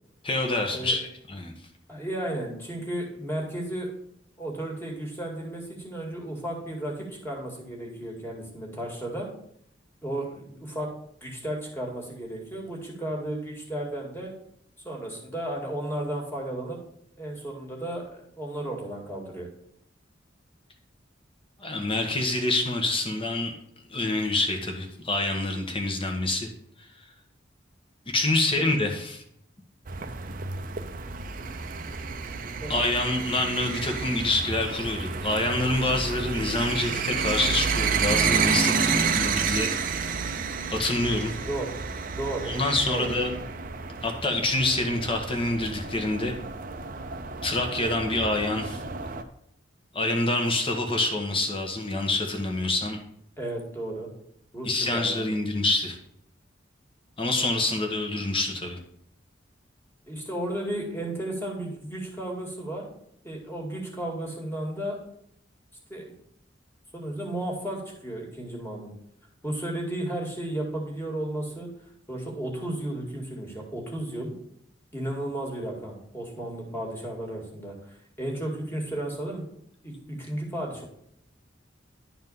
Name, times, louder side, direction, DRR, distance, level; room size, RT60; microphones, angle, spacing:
voice 1, 0.2-1.5 21.6-23.5 23.9-26.5 26.8-26.9 28.1-29.2 32.7-39.7 40.7-41.4 42.5-43.3 44.0-46.3 47.4-48.8 49.9-53.0 54.6-56.0 57.2-58.8, left 2 dB, 30° left, 3 dB, 1.3 m, -26 dB
voice 2, 1.9-3.9 4.4-9.3 10.0-10.9 11.2-14.3 14.8-16.8 17.2-19.5 32.6-32.7 41.5-41.8 42.2-42.5 42.9-43.2 53.4-54.1 54.5-55.4 60.1-62.9 63.2-65.0 65.9-66.1 66.9-68.9 69.4-71.7 72.1-74.3 74.9-79.4 79.8-80.8, right 1 dB, 10° left, -1 dB, 2.0 m, -33 dB
sound 1, 29.9-49.2, right 5 dB, 45° right, 0.6 m, -30 dB
11.0 x 4.3 x 5.5 m, 0.70 s
head